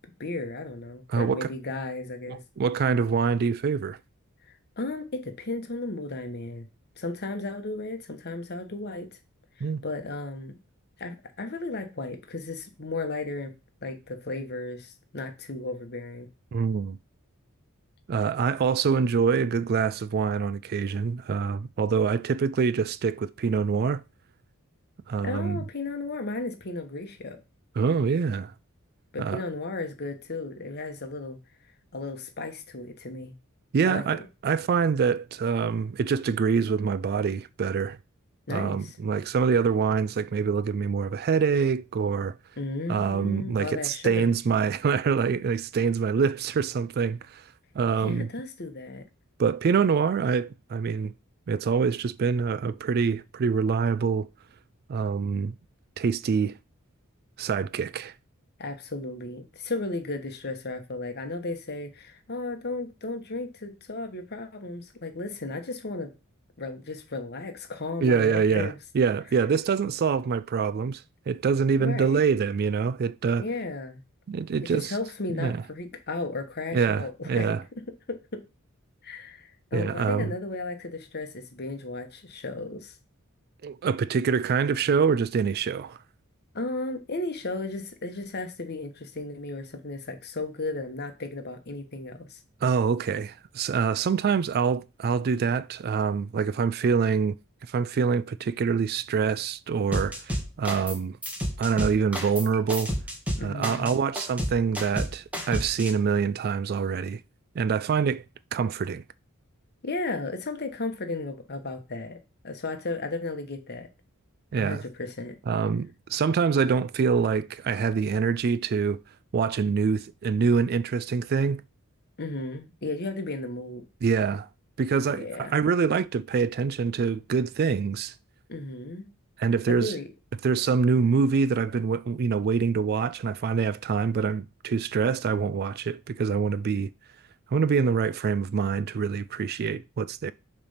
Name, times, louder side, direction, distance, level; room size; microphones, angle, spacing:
voice 1, 0.2-2.4 4.8-6.7 7.0-9.1 9.6-10.6 11.0-13.5 13.8-16.3 25.2-27.4 29.1-31.4 31.9-33.3 33.9-34.3 38.5-39.0 42.6-44.3 48.0-49.0 58.6-66.1 66.6-68.8 71.8-72.2 73.4-74.0 74.7-77.6 78.1-78.4 79.0-82.9 86.5-92.4 103.4-104.0 109.8-112.2 112.4-113.9 114.6-115.4 122.2-123.8 125.2-125.6 128.5-129.1 129.7-130.1, left 2 dB, 50° left, 1.3 m, -34 dB
voice 2, 1.1-1.5 2.3-4.0 9.6-9.8 16.5-17.0 18.1-24.0 25.1-25.6 27.8-28.5 29.2-29.4 33.7-38.0 38.5-42.4 42.9-47.4 47.7-48.3 49.4-51.1 51.5-54.3 54.9-55.5 56.0-56.5 57.4-58.1 68.0-73.5 74.3-74.9 75.3-75.6 76.7-77.6 79.7-80.3 83.6-86.0 92.6-97.3 97.7-101.2 101.6-102.9 103.4-107.2 107.6-108.2 108.5-109.0 114.5-114.8 115.5-119.0 119.3-121.6 124.0-124.5 124.8-128.1 129.4-129.9 130.4-136.9 137.5-140.3, right 5 dB, 45° right, 0.3 m, -25 dB
sound 1, 99.9-101.0 101.2-105.9, equal, 5° right, 1.4 m, -31 dB
7.0 x 3.4 x 5.6 m
head